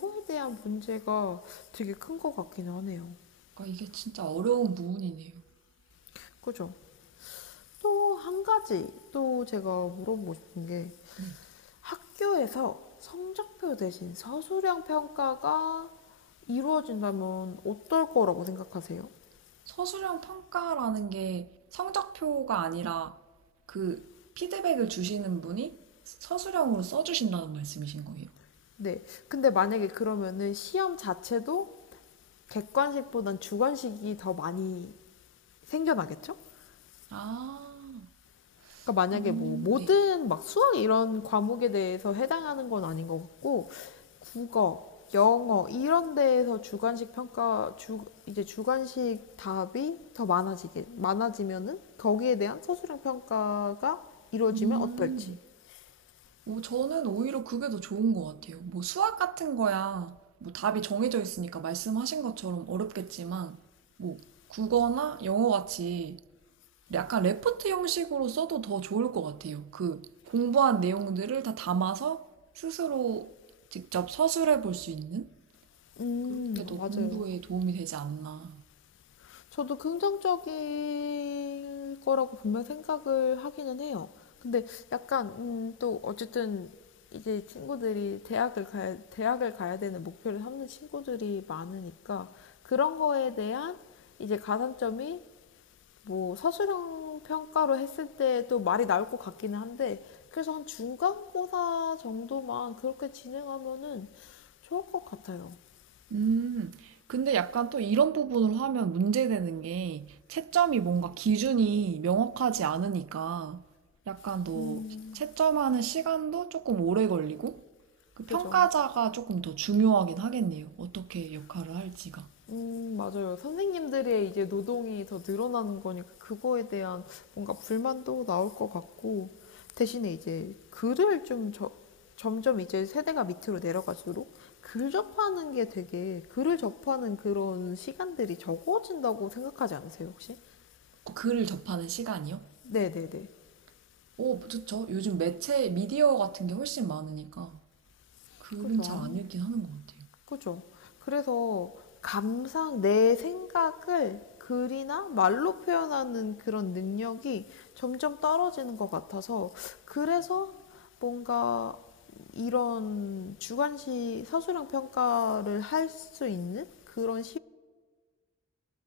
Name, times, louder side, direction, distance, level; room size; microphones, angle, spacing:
voice 1, 0.0-3.2 6.2-6.7 7.2-7.5 7.8-11.3 11.8-12.8 13.0-15.9 16.5-19.1 28.8-31.7 32.5-34.9 35.7-36.4 38.9-43.9 44.3-44.8 45.1-54.1 54.3-55.4 76.0-77.3 79.6-84.1 84.4-86.7 87.1-92.3 92.7-93.8 94.2-95.2 96.1-100.0 100.3-104.1 104.7-105.6 114.5-115.2 118.3-118.7 122.5-129.3 129.8-131.7 132.2-134.3 134.6-140.1 142.6-143.3 148.8-149.2 150.3-150.6 151.1-151.7 152.0-160.6 161.0-161.8 162.4-166.7 167.0-167.4, left 6 dB, 65° left, 0.3 m, -30 dB
voice 2, 3.6-5.3 11.2-11.4 19.7-23.2 23.7-24.1 24.4-25.8 26.2-28.3 37.1-38.1 38.7-39.9 54.5-55.4 56.5-63.6 64.0-64.2 64.5-66.2 66.9-72.2 72.6-73.3 73.7-75.3 76.3-78.6 106.1-113.6 114.1-114.9 115.1-117.6 118.2-122.3 141.1-142.5 144.2-147.6 148.4-150.1, right 7 dB, 80° right, 0.3 m, -30 dB
21.0 x 11.5 x 4.4 m
head